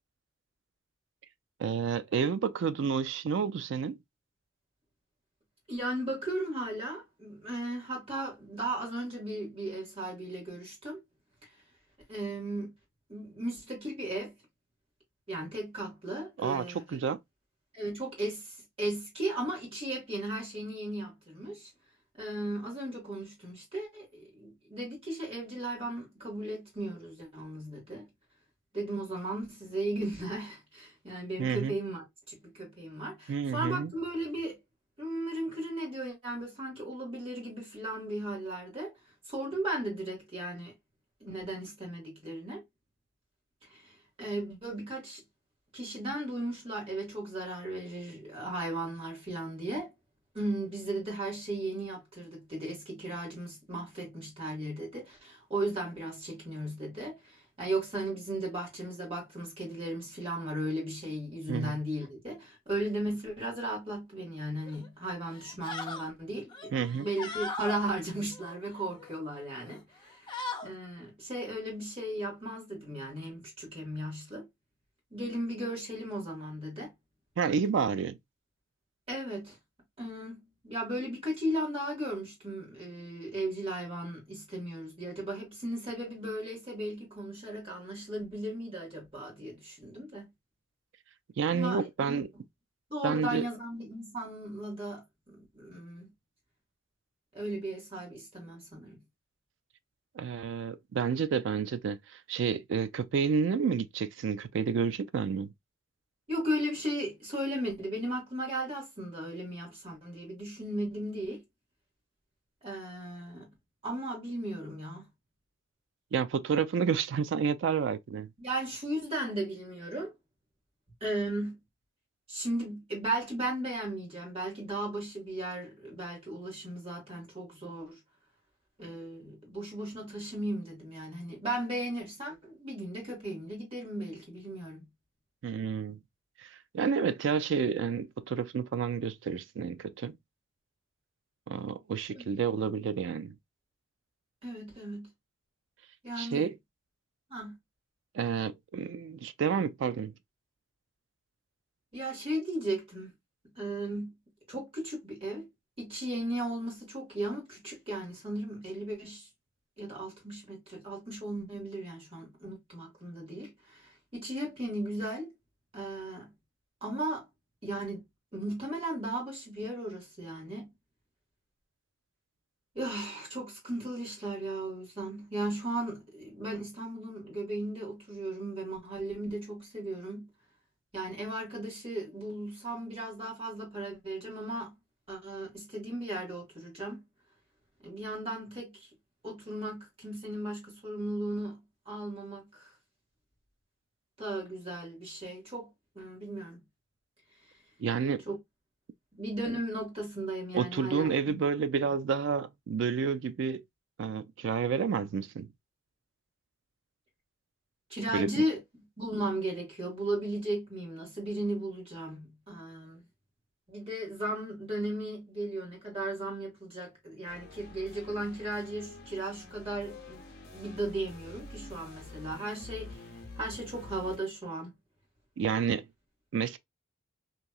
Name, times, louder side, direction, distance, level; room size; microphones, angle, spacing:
voice 1, 1.6-4.0 16.4-17.2 31.4-31.7 33.3-33.9 61.5-61.8 66.7-67.1 77.4-78.2 91.4-92.3 93.0-93.4 100.2-102.0 102.3-105.5 116.1-118.3 135.4-136.0 136.4-140.2 141.5-143.3 146.2-146.5 148.1-150.1 197.8-198.2 200.5-203.6 204.0-205.5 208.1-208.4 225.4-225.9 226.3-226.6, right 6 dB, 65° right, 0.3 m, -30 dB
voice 2, 5.7-11.0 12.1-12.7 13.1-14.3 15.3-16.8 17.7-21.7 22.2-28.1 28.7-34.6 35.0-38.9 39.3-40.7 41.2-42.6 43.7-43.8 44.2-45.2 45.7-49.9 50.3-70.3 70.6-74.5 75.1-76.9 79.1-79.6 80.0-90.3 91.5-92.2 92.9-96.1 97.3-99.0 106.3-111.4 112.6-113.5 113.8-115.0 118.4-120.1 121.0-121.6 122.3-128.0 128.8-134.9 142.1-142.3 144.4-145.1 146.0-146.5 147.3-147.6 151.9-153.1 153.6-154.1 154.5-155.5 155.8-159.3 159.8-165.3 165.7-166.3 166.8-167.3 167.6-168.0 168.3-170.7 172.7-180.3 180.9-184.7 185.1-187.0 187.8-188.8 189.2-192.7 194.2-196.6 198.3-198.4 199.1-201.4 207.9-213.0 213.7-220.2 220.5-223.0 223.4-224.7, right 1 dB, 30° right, 1.5 m, -36 dB
sound 1, 64.6-64.9 65.3-66.1 66.5-67.8 68.3-69.2 69.6-69.8 70.1-70.7, left 3 dB, 20° left, 0.5 m, -39 dB
sound 2, 217.3-224.2, left 2 dB, 50° left, 0.8 m, -48 dB
2.9 x 2.6 x 2.3 m
head